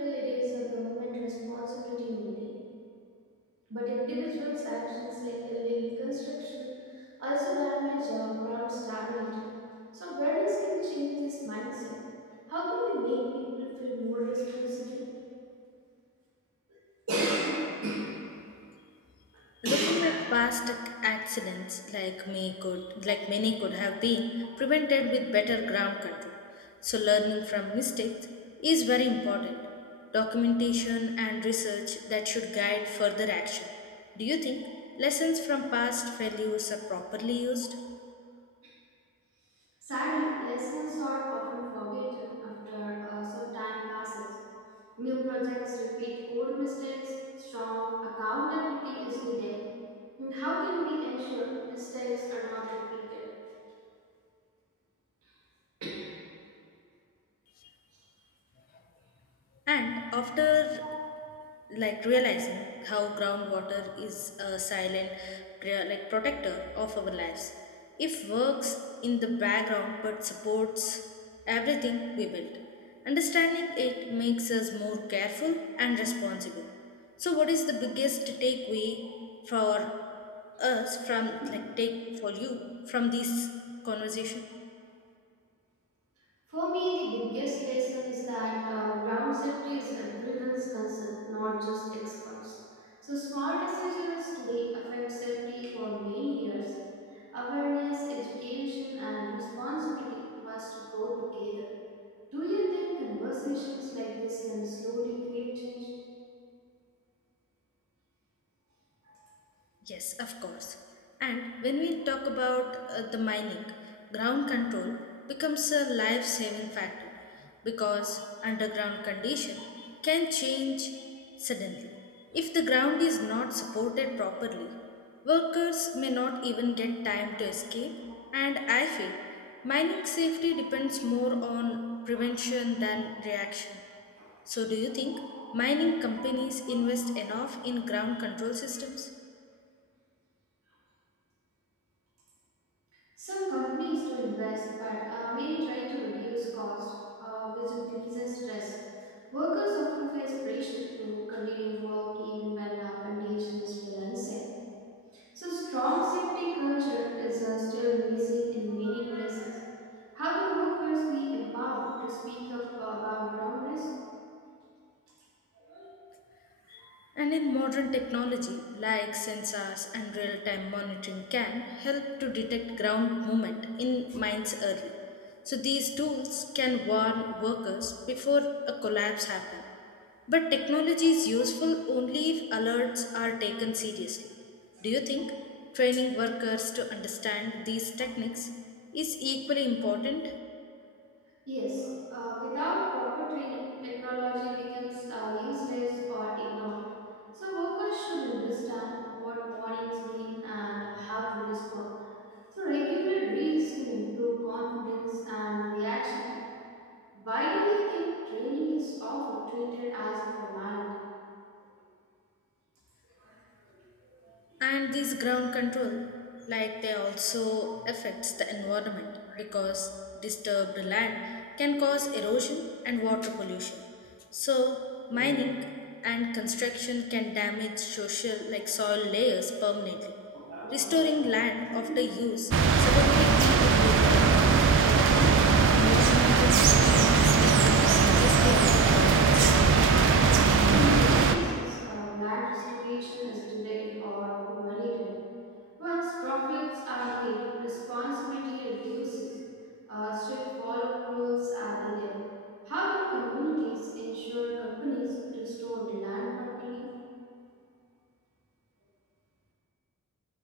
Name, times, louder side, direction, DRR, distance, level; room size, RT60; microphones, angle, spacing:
voice 1, 0.0-2.6 3.7-9.5 9.9-12.0 12.5-15.1 16.7-16.8 17.1-18.1 19.3-20.1 20.4-20.5 26.8-26.9 36.8-36.9 39.9-44.3 45.0-49.6 50.2-53.3 55.8-56.1 86.5-96.7 97.1-101.7 102.3-105.9 109.0-109.1 127.3-127.4 128.0-128.7 129.6-129.7 130.5-130.9 132.1-132.3 133.0-133.1 134.2-134.6 135.1-135.5 136.7-137.2 143.2-154.4 155.1-159.6 160.1-163.9 165.5-165.9 166.8-167.0 184.8-184.9 188.9-189.0 191.5-196.9 197.3-201.9 202.5-206.4 207.1-210.9 213.2-214.6 218.3-218.4 219.5-219.7 223.0-223.3 225.1-225.4 230.3-231.1 231.7-232.0 240.6-245.1 245.8-249.4 249.9-252.2 252.7-256.9, equal, 80° right, -5 dB, 1.8 m, -33 dB
voice 2, 19.6-26.3 26.6-28.2 28.6-29.6 30.1-33.7 34.2-34.7 35.0-37.7 59.7-60.8 61.7-67.5 68.0-68.8 69.0-71.0 71.5-72.5 73.0-76.7 77.2-79.0 79.5-79.9 80.6-83.5 83.8-84.5 109.9-110.8 111.2-113.7 114.1-115.0 115.3-117.1 117.6-121.1 121.4-121.9 122.3-124.7 125.2-128.0 128.3-129.1 129.6-133.8 134.5-135.2 135.5-139.1 166.7-166.8 167.2-174.9 175.5-179.6 180.3-184.3 184.8-185.3 185.7-188.5 188.9-190.3 214.6-216.0 216.5-219.9 220.1-223.8 224.3-224.8 225.1-225.6 226.0-230.1 230.7-232.5 232.8-234.3 234.8-235.4 235.7-239.6, left 5 dB, 40° left, 8 dB, 0.3 m, -30 dB
sound 1, 232.5-241.4, right 5 dB, 60° right, 0.4 m, -21 dB
6.8 x 6.7 x 3.8 m, 2.4 s
head